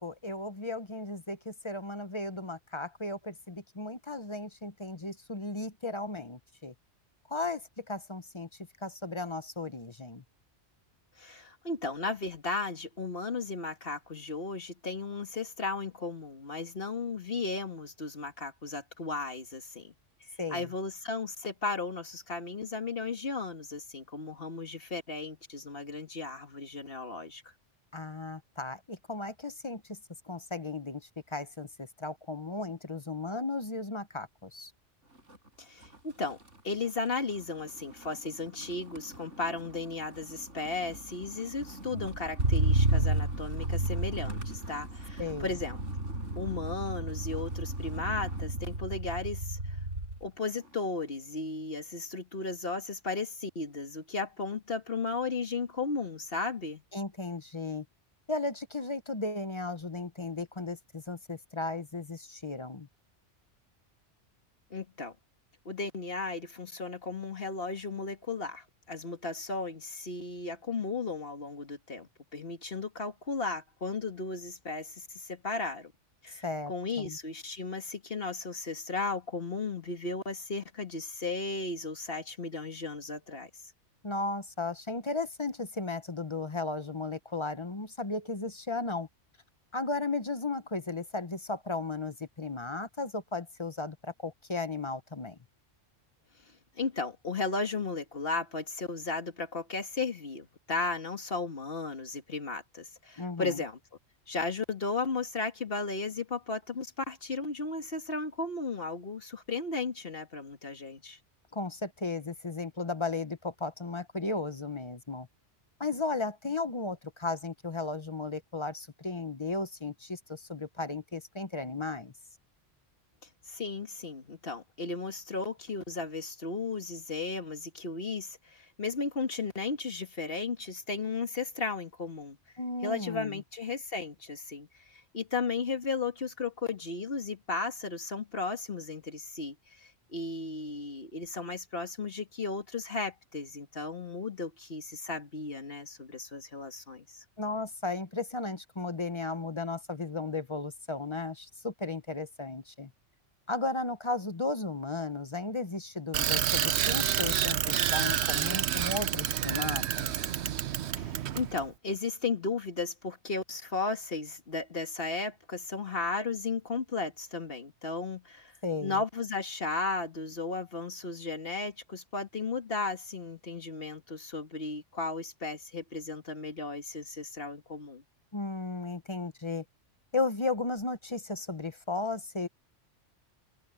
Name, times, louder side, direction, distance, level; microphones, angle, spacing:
voice 1, 0.0-6.7 7.3-8.5 8.8-10.2 20.4-20.7 27.9-30.0 30.3-34.7 45.2-45.5 56.9-57.9 58.3-62.9 76.4-76.7 77.0-77.2 84.0-89.1 89.7-95.4 103.2-103.6 111.5-115.3 115.8-122.1 132.6-133.4 147.4-152.9 153.5-160.1 168.6-169.0 178.3-179.6 180.1-182.5, left 3 dB, 25° left, 0.8 m, -35 dB
voice 2, 11.2-19.9 20.5-27.4 35.6-36.4 36.6-45.8 46.4-49.8 50.2-56.8 64.7-65.1 65.7-75.9 76.2-83.5 96.8-103.8 104.3-111.2 123.5-132.4 132.8-147.2 161.0-178.0, left 4 dB, 50° left, 2.2 m, -35 dB
Motor vehicle (road), 35.2-35.5 35.8-50.3 50.6-51.1, right 1 dB, 90° right, 6.5 m, -33 dB
Bicycle, 156.1-161.6, right 10 dB, 70° right, 0.9 m, -28 dB
omnidirectional pair, 1.2 m